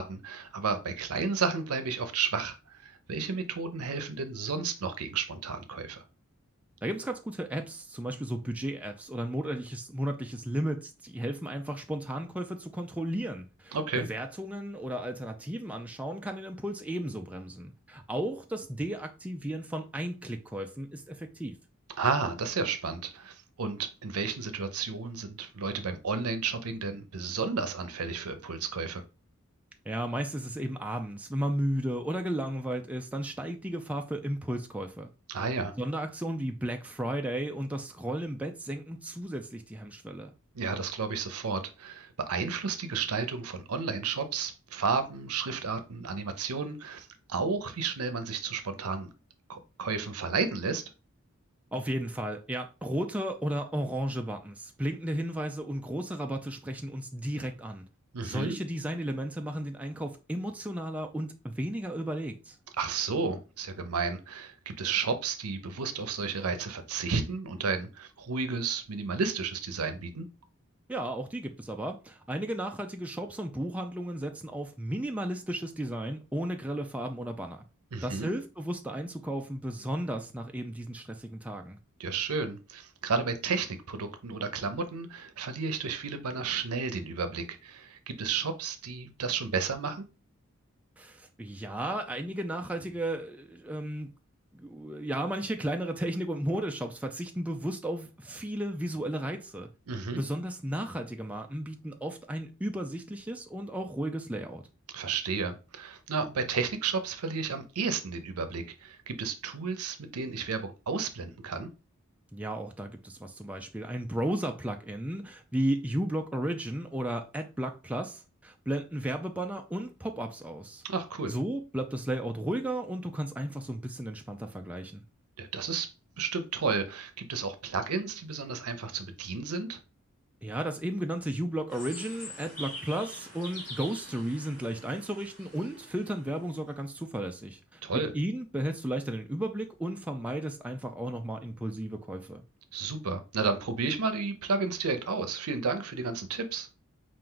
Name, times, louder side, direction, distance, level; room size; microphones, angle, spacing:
voice 1, 0.0-2.5 2.8-6.0 13.7-14.1 22.0-29.0 35.3-35.7 40.5-49.1 49.5-50.8 58.1-58.6 62.8-70.3 77.9-78.3 82.0-90.0 99.9-100.2 104.9-111.7 120.8-121.4 125.4-125.9 126.2-129.8 137.8-138.1 142.7-146.7, right 5 dB, 85° right, 0.6 m, -32 dB
voice 2, 6.8-21.6 29.9-35.1 35.8-40.3 51.7-57.9 58.2-62.6 70.9-77.6 78.0-81.8 91.0-94.1 94.5-99.7 100.2-104.6 112.3-120.8 121.3-125.0 130.4-142.4, right 1 dB, 5° right, 0.3 m, -34 dB
sound 1, 131.7-136.3, left 1 dB, 40° left, 1.5 m, -44 dB
4.4 x 2.5 x 3.7 m
head